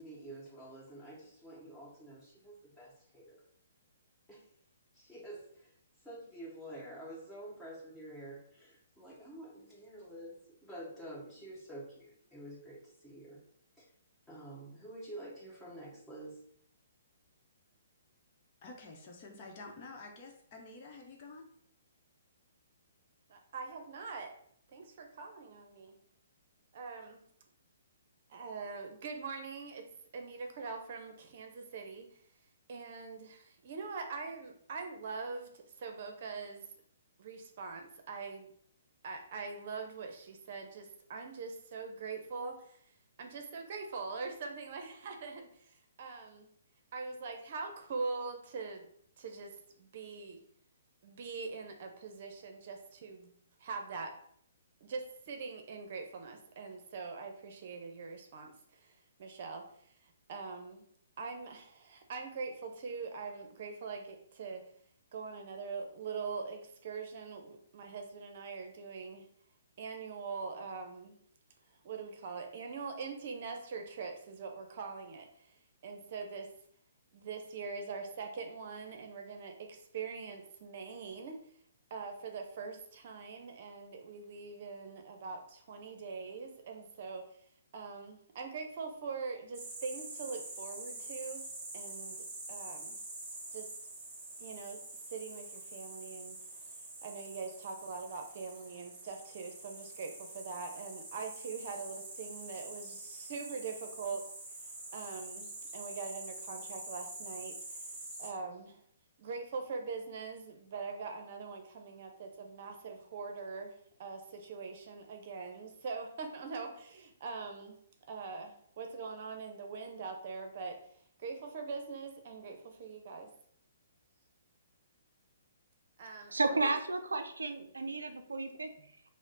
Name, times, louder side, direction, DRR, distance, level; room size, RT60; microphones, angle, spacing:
voice 1, 0.0-3.4 4.3-4.5 4.9-5.7 6.0-13.4 13.8-13.9 14.3-16.4, right 1 dB, 10° left, -5 dB, 1.5 m, -48 dB
voice 2, 18.6-21.5, left 3 dB, 40° left, 1 dB, 0.9 m, -49 dB
voice 3, 23.3-24.3 24.7-26.0 26.7-27.2 28.3-29.8 30.1-32.2 32.7-36.7 37.2-38.5 39.0-42.8 43.2-46.5 46.9-48.9 49.2-50.4 51.0-53.3 53.6-54.1 54.8-59.9 60.3-60.8 61.2-64.6 65.1-69.3 69.8-71.1 71.8-75.6 75.8-76.5 77.1-81.4 81.9-87.4 87.7-91.4 91.7-92.2 92.5-93.0 93.5-93.7 94.4-94.8 95.1-96.6 97.0-104.2 104.9-107.8 108.2-108.8 109.2-113.7 114.0-117.8 118.1-120.8 121.2-123.3 126.0-126.8 128.8-128.9, right 4 dB, 50° right, 4 dB, 0.7 m, -43 dB
sound 1, 89.5-108.3, right 2 dB, 20° right, 1.4 m, -46 dB
voice 4, 126.3-128.7, right 3 dB, 85° right, 8 dB, 0.4 m, -33 dB
5.0 x 2.1 x 3.9 m, 0.63 s
hypercardioid pair, 130°, 0 cm